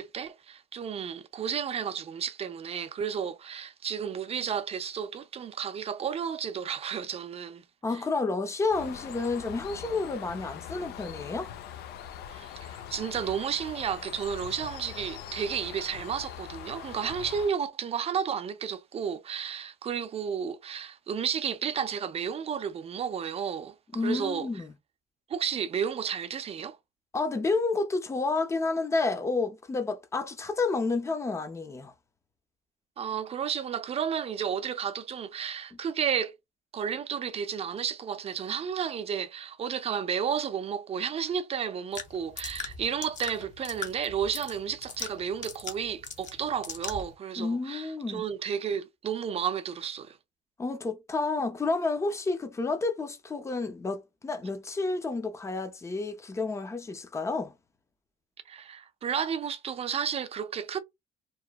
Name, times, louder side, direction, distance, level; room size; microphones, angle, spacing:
voice 1, 0.0-7.6 7.9-8.0 12.3-23.7 24.0-24.5 25.3-26.8 33.0-36.3 36.7-50.2 58.5-60.8, right 7 dB, 35° right, 0.5 m, -32 dB
voice 2, 7.8-11.5 23.9-24.7 27.1-31.9 47.4-48.2 50.6-57.6, left 3 dB, 15° left, 0.6 m, -30 dB
Bird, 8.7-17.5, left 10 dB, 70° left, 0.5 m, -42 dB
sound 1, 41.9-47.1, left 6 dB, 45° left, 0.8 m, -40 dB
3.0 x 2.1 x 2.2 m
cardioid pair, 110°, 17 cm